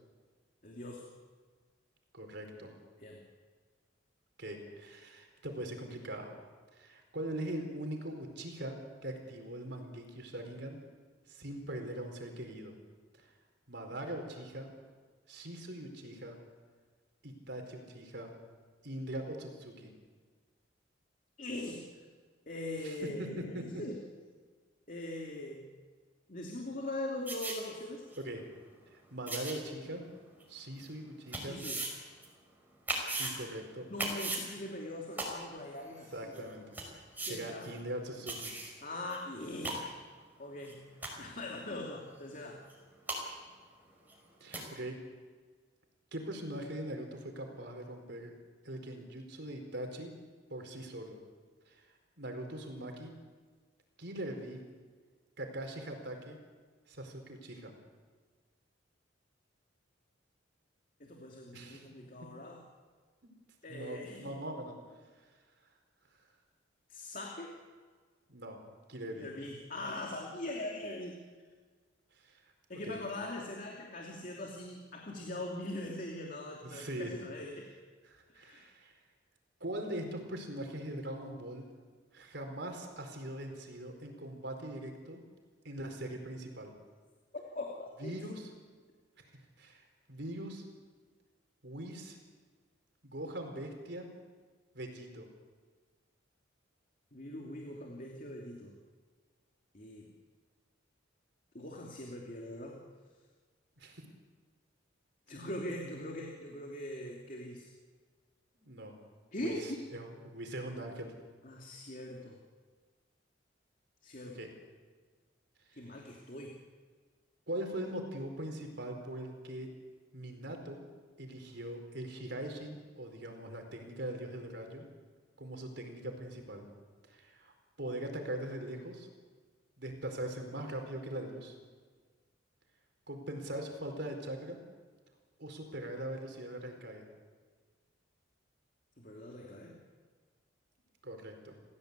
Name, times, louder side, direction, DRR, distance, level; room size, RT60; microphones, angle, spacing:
voice 1, 0.6-1.1 3.0-3.2 21.4-22.0 22.5-24.0 24.9-25.7 26.3-28.1 31.3-31.8 33.9-36.5 37.2-37.7 38.8-39.9 40.4-40.9 41.2-42.6 61.0-62.6 63.6-64.4 66.9-67.6 69.1-71.2 72.7-77.6 78.3-78.7 87.5-88.4 97.1-98.8 99.7-100.1 101.5-102.8 105.3-107.7 109.3-109.9 111.4-112.4 114.0-114.4 115.7-116.6 139.0-139.7, left 1 dB, 45° left, 0 dB, 2.8 m, -42 dB
voice 2, 2.1-2.7 4.4-6.3 6.7-10.8 11.3-12.7 13.2-13.3 13.7-14.7 15.3-16.4 17.2-18.3 18.8-19.9 22.8-22.9 23.5-23.6 28.2-28.4 28.9-30.0 30.5-31.6 33.2-33.9 36.1-36.6 37.3-38.5 44.4-45.0 46.1-48.3 48.6-50.1 50.5-51.2 51.7-51.8 52.2-53.1 54.0-54.6 55.4-56.4 56.9-57.7 61.5-61.9 62.2-62.3 63.7-64.8 68.3-69.3 72.1-72.4 72.7-73.0 76.6-77.1 78.0-78.9 79.6-81.7 82.1-85.2 85.6-86.7 88.0-88.5 89.6-90.6 91.6-92.2 93.0-94.1 94.7-95.3 103.8-104.0 108.5-108.9 109.4-111.1 114.3-114.5 115.7-115.8 117.5-119.7 120.1-120.8 121.2-124.9 125.4-126.7 127.1-127.5 127.8-129.1 129.8-131.5 133.1-134.6 135.4-137.0 141.0-141.5, right 1 dB, 60° right, 4 dB, 4.6 m, -41 dB
sound 1, 27.3-27.6 28.1-28.2 29.3-29.5 30.4-30.5 31.3-31.9 32.2-32.3 32.9-33.3 34.0-34.4 35.2-35.3 36.0-36.1 36.4-36.5 36.7-36.8 37.2-37.3 37.6-37.7 38.3-38.7 39.1-39.2 39.5-39.7 40.7-40.8 41.0-41.3 42.7-42.8 43.1-43.2 44.1-44.2 44.5-44.6, right 2 dB, 10° right, 5.4 m, -36 dB
28.5 x 16.0 x 8.4 m, 1.5 s
head